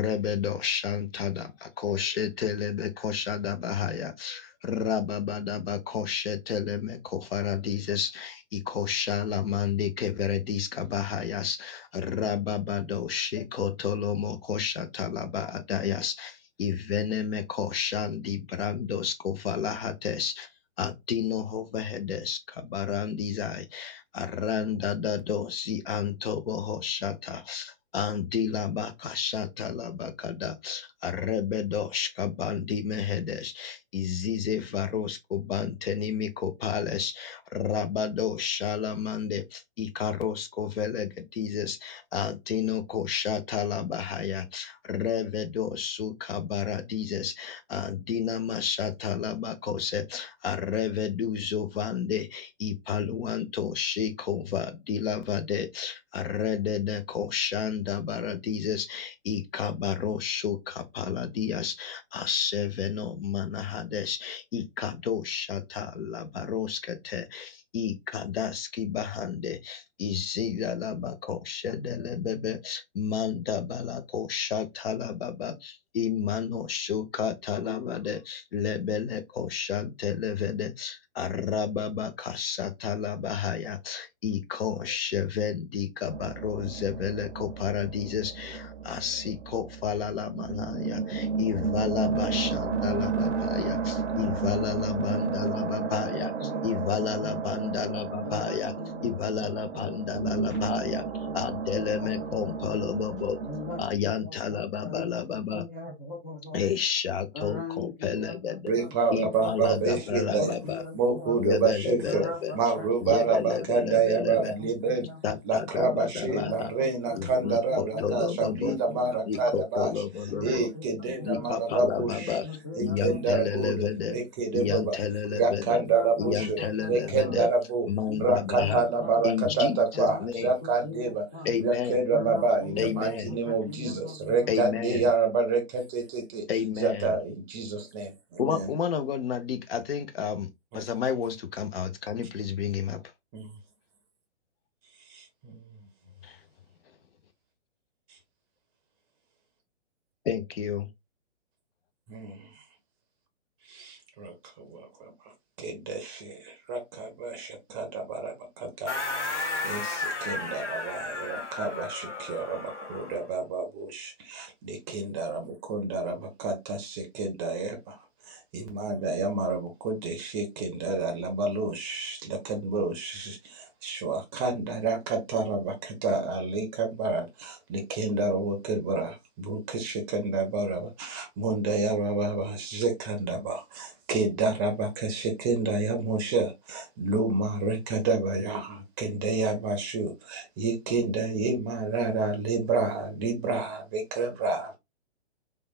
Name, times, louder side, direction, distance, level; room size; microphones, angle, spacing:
voice 1, 0.0-20.5 20.8-98.7 99.0-101.0 101.3-103.4 103.8-105.6 106.5-108.7 109.1-110.8 111.4-112.6 113.0-114.5 115.2-116.7 117.1-118.8 119.3-120.7 121.1-122.5 122.8-124.2 124.5-125.8 126.2-127.5 127.9-128.9 129.2-130.5 131.4-132.0 132.8-133.4 134.5-135.1 136.5-137.2 138.4-143.0 146.2-146.4 150.3-150.9, left 8 dB, 55° left, 0.7 m, -31 dB
sound 1, 86.1-103.9, right 5 dB, 80° right, 0.6 m, -32 dB
voice 2, 96.1-96.8 97.2-97.4 98.2-99.1 99.4-101.5 101.8-102.8 103.4-106.6 107.3-110.1 110.4-111.4 112.0-114.0 114.3-115.2 116.3-119.6 120.3-123.6 124.6-124.9 125.7-127.4 128.1-131.6 132.1-134.6, left 4 dB, 15° left, 0.3 m, -41 dB
voice 3, 108.7-110.5 110.9-112.2 112.5-115.1 115.4-119.9 120.4-122.4 122.7-125.0 125.3-126.6 126.9-127.9 128.2-131.2 131.6-136.5 136.8-138.7 140.7-140.8 143.3-143.5 145.1-145.6 152.1-152.5 153.7-155.1 155.6-168.0 168.3-194.8, right 3 dB, 20° right, 0.6 m, -28 dB
sound 2, 158.9-163.3, left 3 dB, 80° left, 1.2 m, -33 dB
3.3 x 2.2 x 2.3 m
hypercardioid pair, 140°, 35 cm